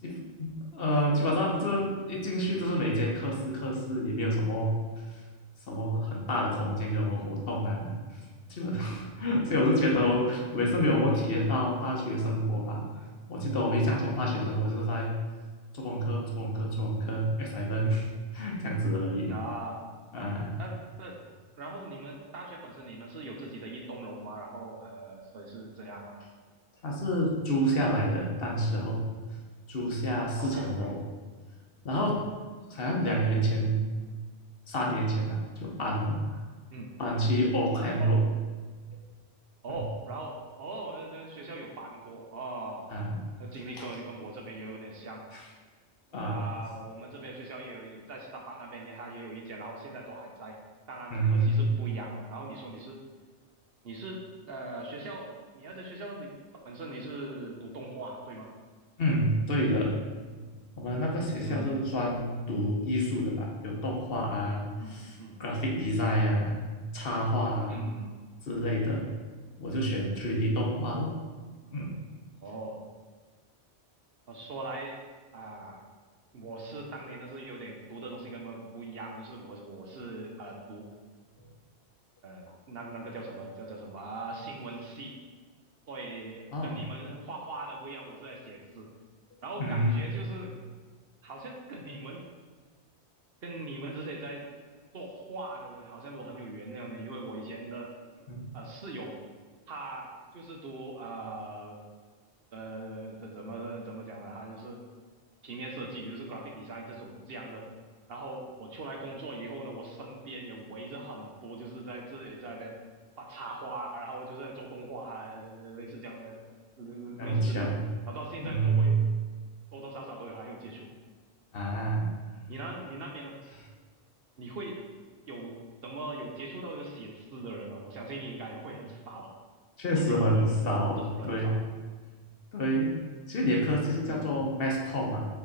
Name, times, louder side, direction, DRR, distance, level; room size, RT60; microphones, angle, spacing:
voice 1, 0.0-5.2 5.7-7.9 8.5-12.9 13.3-15.2 15.7-18.1 18.3-19.4 20.1-20.6 26.8-29.0 29.7-31.0 31.8-32.2 32.7-33.8 34.7-36.2 37.0-38.2 39.7-39.8 42.9-43.2 43.8-43.9 45.3-45.4 46.1-46.4 51.1-51.7 59.0-59.9 60.8-65.1 65.4-67.8 68.5-69.1 69.6-71.1 71.7-71.9 86.5-86.8 89.6-90.0 98.3-98.5 117.2-117.8 118.4-119.0 121.5-122.1 129.8-131.6 132.5-132.9 133.3-135.3, equal, 60° left, -2 dB, 1.2 m, -28 dB
voice 2, 19.3-19.8 20.6-21.2 21.6-26.2 30.4-30.9 36.7-36.9 38.0-38.2 39.6-42.9 43.4-45.2 46.3-50.6 50.9-53.0 53.8-56.3 56.6-58.5 61.5-61.8 64.7-65.4 67.7-68.1 72.4-72.8 74.3-75.0 75.3-75.8 76.3-80.9 82.2-85.2 85.9-88.9 89.4-90.6 91.2-92.2 93.4-94.4 94.9-97.9 98.5-99.2 99.7-101.8 102.5-104.8 105.4-107.7 108.1-112.8 113.2-116.4 116.8-117.7 118.1-119.0 119.7-120.9 122.5-123.4 124.4-124.8 125.3-125.6 125.8-129.3 130.0-130.6 131.0-131.6 134.0-134.3, right 2 dB, 60° right, 0 dB, 1.0 m, -41 dB
5.8 x 4.0 x 4.0 m, 1.4 s
omnidirectional pair, 1.1 m